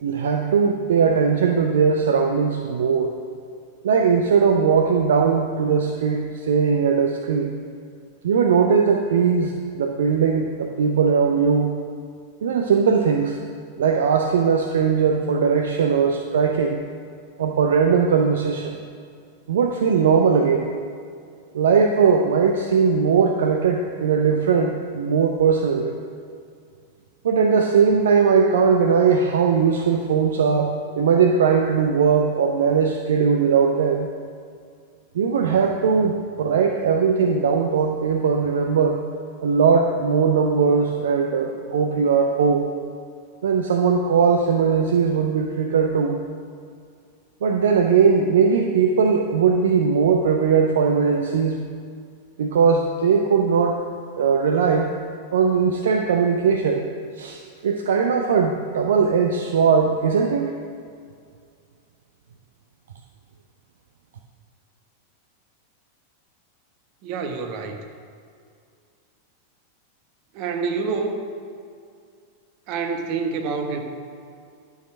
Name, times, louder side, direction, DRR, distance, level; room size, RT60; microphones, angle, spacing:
voice 1, 0.0-3.1 3.8-7.6 8.2-11.7 12.4-13.4 13.8-16.8 17.4-18.8 19.5-20.7 21.5-26.0 27.2-34.1 35.1-39.0 39.4-42.7 43.4-46.2 47.4-51.6 52.4-54.9 55.3-56.9 57.2-60.5, right 6 dB, 60° right, 4 dB, 0.7 m, -19 dB
voice 2, 67.0-67.8 70.3-71.2 72.7-73.8, right 4 dB, 45° right, 4 dB, 1.4 m, -27 dB
12.0 x 6.6 x 6.1 m, 2.3 s
figure-of-eight pair, 90°, 0 cm